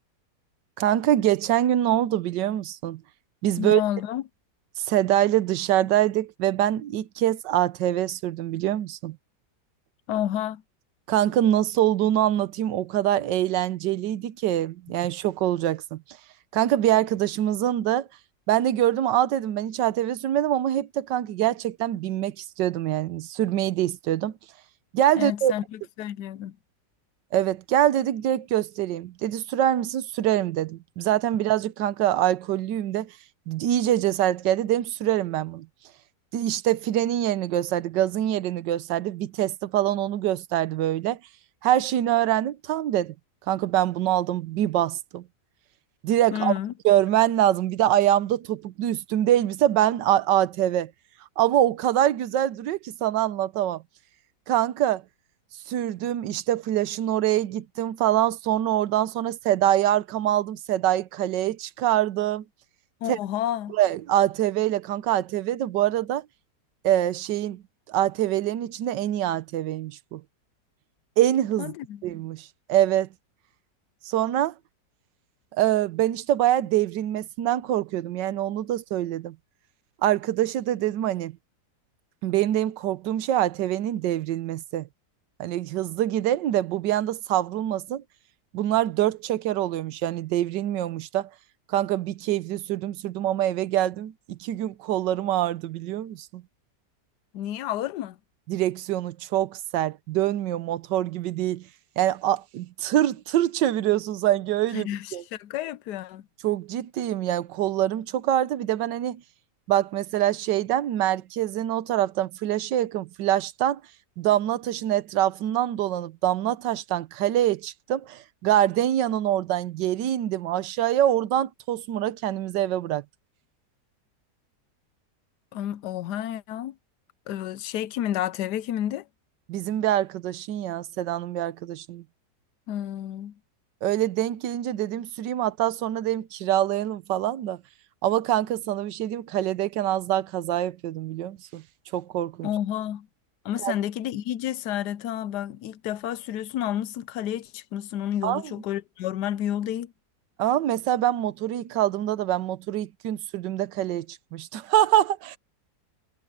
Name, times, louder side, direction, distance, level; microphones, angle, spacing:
voice 1, 0.8-3.0 3.4-3.8 4.8-9.2 11.1-16.0 16.5-18.1 18.5-24.3 24.9-25.5 27.3-33.1 33.5-35.7 36.3-41.2 41.6-43.1 43.5-45.2 46.0-46.5 46.8-50.9 51.4-53.8 54.5-55.0 55.7-62.4 63.1-63.2 63.7-66.2 66.8-67.6 67.9-70.2 71.2-71.7 72.0-73.1 74.1-74.5 75.5-79.3 80.0-81.4 82.2-84.9 85.4-88.0 88.5-91.3 91.7-96.4 98.5-101.6 102.0-105.2 106.4-109.2 109.7-113.8 114.2-123.0 129.5-132.0 133.8-137.6 138.0-141.6 141.9-142.5 143.6-143.7 148.2-148.4 150.4-155.4, right 12 dB, 85° right, 1.4 m, -24 dB
voice 2, 3.6-4.2 10.1-10.6 25.2-26.6 46.3-46.7 63.0-63.8 71.6-72.0 97.3-98.2 104.7-106.2 125.5-126.7 127.3-129.0 132.7-133.3 142.4-143.1 143.4-149.9, left 11 dB, 75° left, 1.2 m, -30 dB
omnidirectional pair, 1.9 m